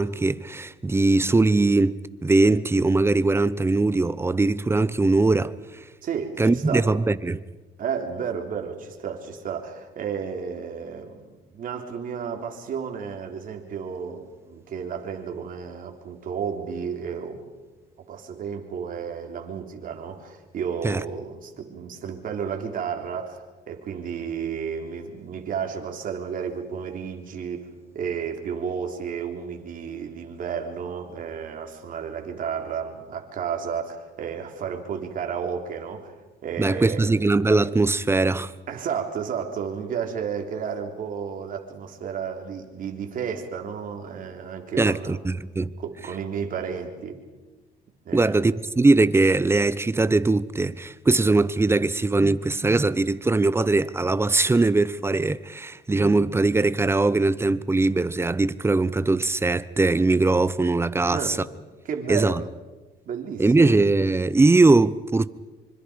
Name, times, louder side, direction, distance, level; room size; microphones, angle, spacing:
voice 1, 0.0-5.5 6.4-7.4 20.8-21.0 36.6-38.5 44.8-45.7 48.1-61.4 62.1-62.3 63.4-65.3, right 3 dB, 15° right, 0.8 m, -21 dB
voice 2, 6.0-6.9 7.8-17.4 18.0-27.7 28.0-36.1 36.4-37.1 38.7-45.2 45.8-47.2 48.1-48.4 61.0-61.4 61.9-62.5 63.1-63.6, right 7 dB, 55° right, 3.7 m, -32 dB
26.0 x 25.5 x 5.2 m
cardioid pair, 110°, 17 cm